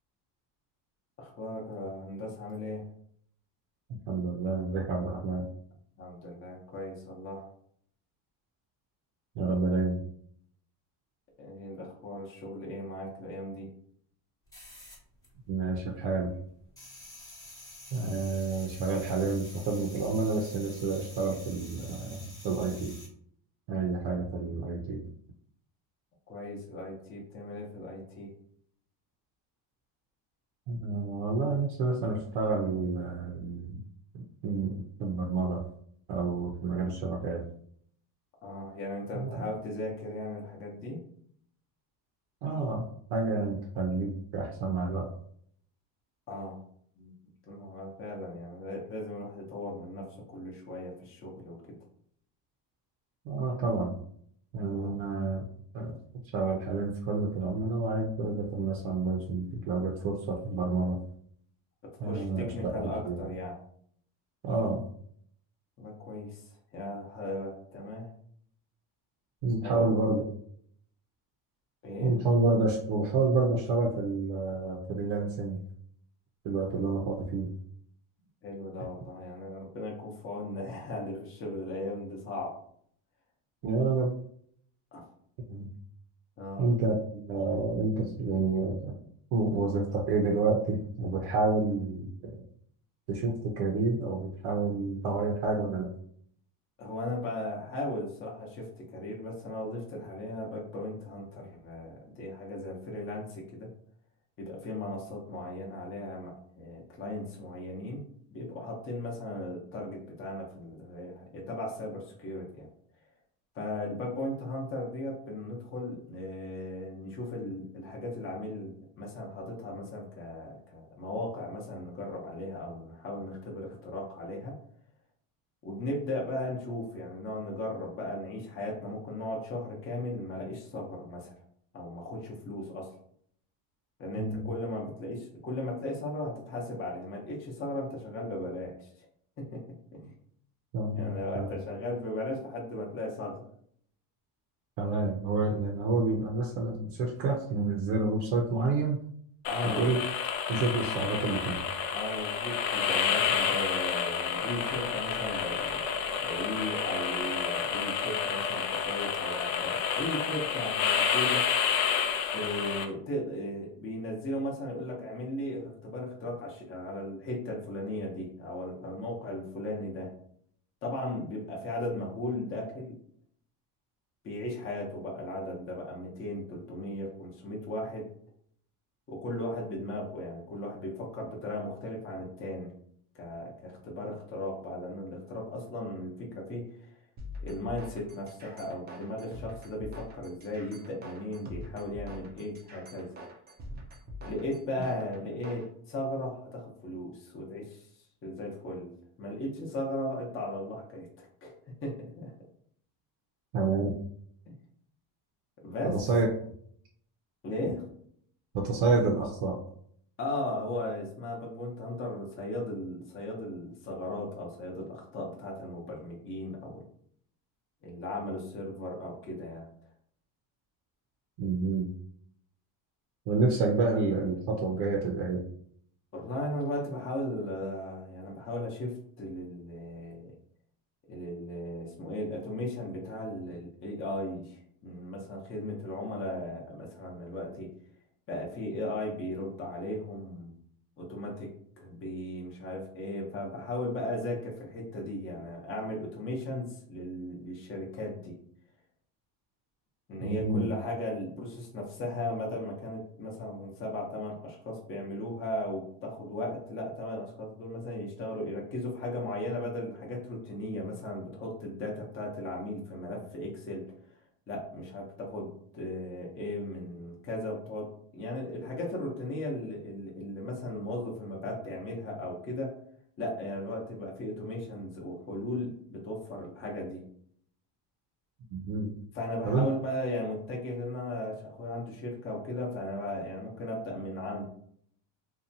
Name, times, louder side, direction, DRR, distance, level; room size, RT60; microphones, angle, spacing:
voice 1, 1.2-2.8 6.0-7.5 11.4-13.7 26.3-28.3 38.4-41.0 46.3-46.6 47.0-47.1 47.5-51.6 54.7-54.9 62.0-63.5 65.8-66.4 66.7-68.1 69.6-69.9 71.8-72.2 78.4-82.5 84.9-85.0 86.4-86.7 96.8-103.7 104.4-108.0 108.3-112.7 113.5-124.6 125.6-131.3 131.7-132.9 134.0-138.9 139.4-139.6 139.9-140.1 141.0-143.4 149.5-149.9 151.9-161.5 162.3-170.1 170.8-173.0 174.2-178.1 179.1-182.7 183.1-186.7 187.4-193.1 194.2-197.8 198.2-198.9 199.2-201.5 201.8-202.3 205.6-206.0 207.4-207.8 210.2-216.8 217.8-219.7 226.1-230.3 231.1-237.7 238.3-240.6 241.0-248.4 250.1-263.8 264.5-267.9 268.1-272.7 273.2-277.0 279.1-284.4, left 1 dB, 30° left, -2 dB, 0.7 m, -37 dB
voice 2, 4.1-5.4 9.4-10.0 15.5-16.3 17.9-22.9 23.7-25.0 30.7-33.8 34.4-35.6 36.1-37.4 39.1-39.4 42.4-45.1 53.2-53.9 54.5-55.4 55.7-55.9 56.3-61.0 62.0-62.5 62.7-63.2 64.4-64.8 69.4-70.2 72.0-75.6 76.4-77.5 83.6-84.1 85.5-85.7 86.6-88.9 89.3-92.1 93.1-95.9 134.2-134.5 140.7-141.5 144.8-149.0 149.6-150.0 150.5-151.6 203.5-203.9 205.8-206.3 208.5-209.6 221.4-221.9 223.3-225.4 250.2-250.7 278.5-279.0 279.4-279.7, right 3 dB, 70° right, 0 dB, 0.7 m, -29 dB
sound 1, 14.5-15.8 16.0-23.1, left 1 dB, 10° left, 1.0 m, -49 dB
sound 2, 149.4-162.8, left 7 dB, 80° left, 0.6 m, -30 dB
sound 3, 187.2-195.7, left 1 dB, 25° right, 0.4 m, -44 dB
2.7 x 2.2 x 2.6 m, 0.62 s
cardioid pair, 140°, 43 cm